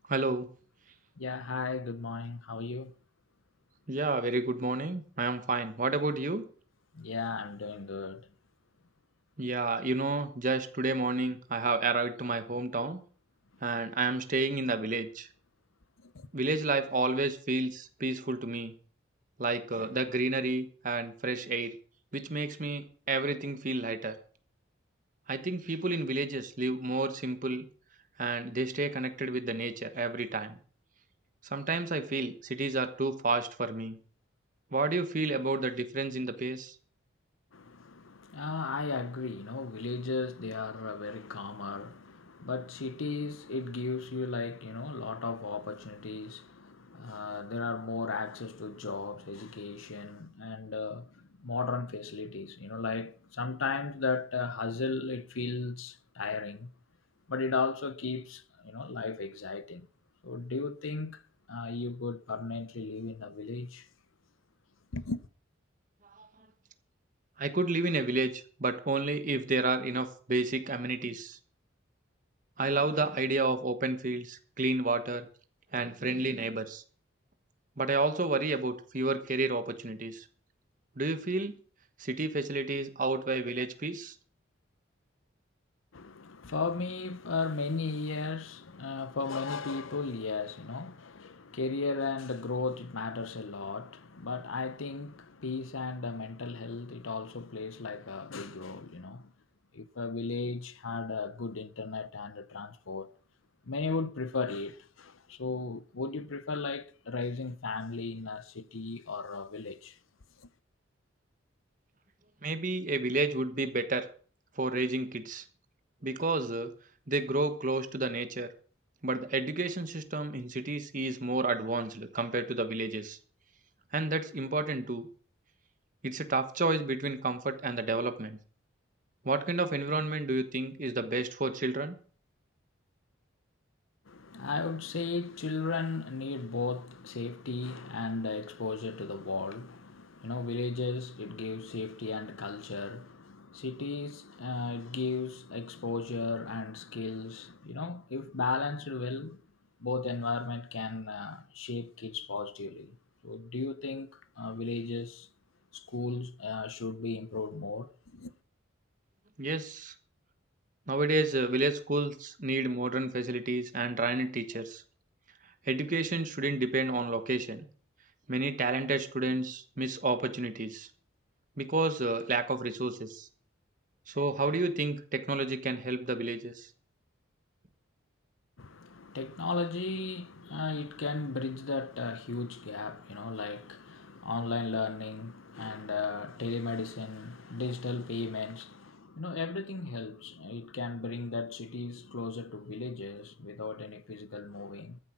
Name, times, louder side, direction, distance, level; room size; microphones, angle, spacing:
voice 1, 0.1-0.5 3.9-6.4 9.4-13.0 13.6-15.3 16.3-18.7 19.4-21.7 22.1-24.1 25.3-27.6 28.2-30.6 31.5-34.0 34.7-36.7 66.2-66.3 67.4-71.4 72.6-75.3 75.7-76.8 77.8-80.2 81.0-81.5 82.0-84.1 112.4-114.1 114.6-115.4 116.0-116.7 117.1-118.5 119.0-123.2 123.9-125.1 126.0-128.4 129.2-131.9 159.4-159.9 160.9-164.8 165.6-167.6 168.3-170.9 171.6-173.3 174.1-176.7, right 2 dB, 40° right, 1.3 m, -31 dB
voice 2, 1.2-2.9 6.9-8.3 16.0-16.3 37.5-56.7 57.3-59.9 60.2-61.2 61.5-63.9 64.9-65.3 85.9-99.3 99.7-103.1 103.7-110.0 134.1-149.4 149.8-153.0 153.2-155.3 155.7-158.3 178.6-195.0, left 4 dB, 90° left, 0.8 m, -35 dB
14.0 x 9.9 x 6.1 m
head